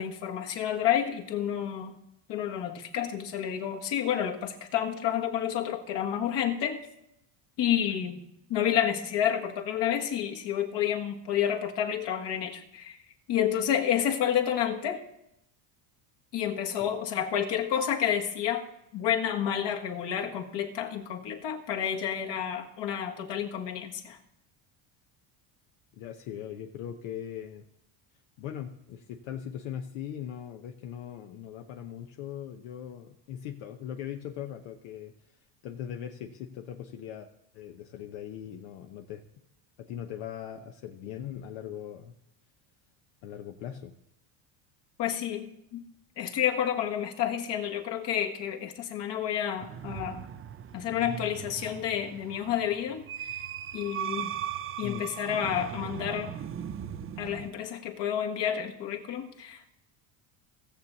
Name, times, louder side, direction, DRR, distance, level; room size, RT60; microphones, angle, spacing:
voice 1, 0.0-1.9 2.3-6.8 7.6-8.2 8.5-13.0 13.3-15.0 16.3-18.7 18.9-24.2 45.0-45.8 46.2-50.2 50.7-53.5 53.7-54.3 54.8-56.3 57.2-59.7, left 9 dB, 60° left, 3 dB, 1.7 m, -30 dB
voice 2, 25.9-27.6 28.4-35.4 35.6-37.3 37.5-39.2 39.8-42.1 43.2-43.9 54.8-55.1, left 10 dB, 80° left, 4 dB, 1.0 m, -40 dB
sound 1, 49.6-57.5, right 9 dB, 30° right, 0.4 m, -38 dB
17.0 x 7.2 x 4.0 m, 0.82 s
cardioid pair, 110°, 49 cm